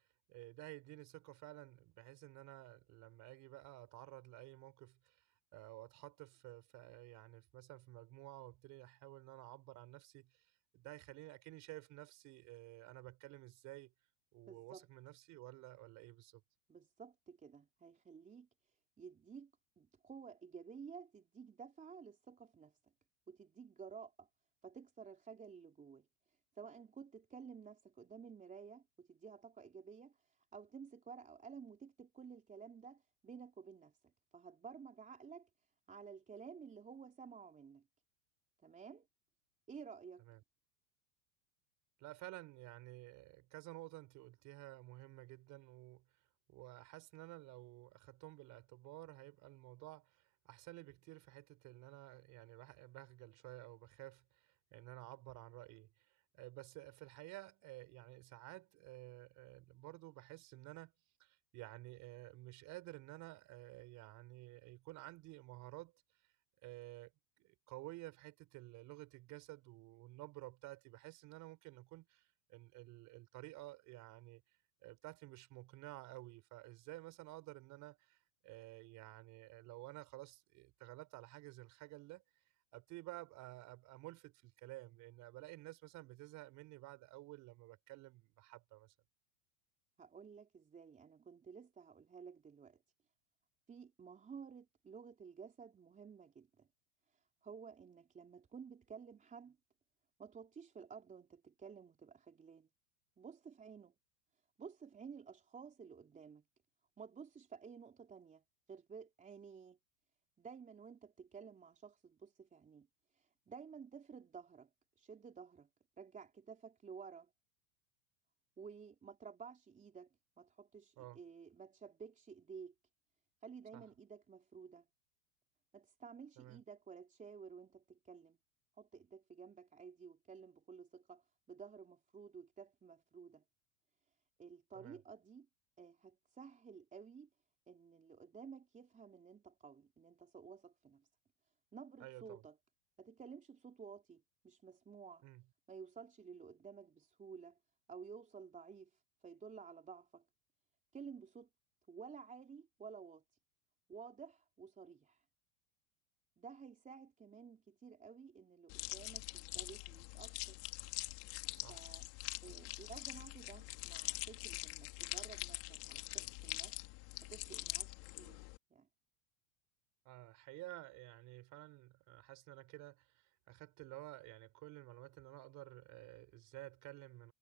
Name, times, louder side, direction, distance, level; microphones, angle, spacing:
voice 1, 0.3-5.2 5.5-10.5 10.7-13.9 14.3-16.4 40.2-40.4 42.0-46.0 46.5-60.9 61.2-65.9 66.6-67.1 67.4-74.4 74.8-82.2 82.7-88.9 121.0-121.2 123.7-123.8 126.4-126.6 134.7-135.0 142.0-142.4 145.2-145.4 161.5-161.9 170.0-177.3, right 19 dB, 45° right, 5.6 m, -53 dB
voice 2, 14.5-14.9 16.7-19.5 19.8-22.8 23.3-24.3 24.6-35.5 35.9-37.9 38.6-39.1 39.7-40.2 90.0-92.8 93.7-96.7 97.1-99.6 100.2-102.7 103.2-103.9 104.6-106.5 107.0-109.8 110.4-112.9 113.1-114.7 115.0-115.7 116.0-117.3 118.6-122.7 123.4-124.9 125.7-128.4 128.8-133.4 134.4-135.5 135.8-137.3 137.7-141.1 141.7-142.6 143.0-145.2 145.7-147.6 147.9-150.3 150.9-151.5 151.9-153.2 153.9-155.2 156.4-160.6 161.7-162.1 162.4-166.8 167.2-168.9, right 6 dB, 20° right, 3.8 m, -54 dB
sound 1, 158.7-168.6, left 26 dB, 50° left, 2.8 m, -44 dB
supercardioid pair, 130°, 43 cm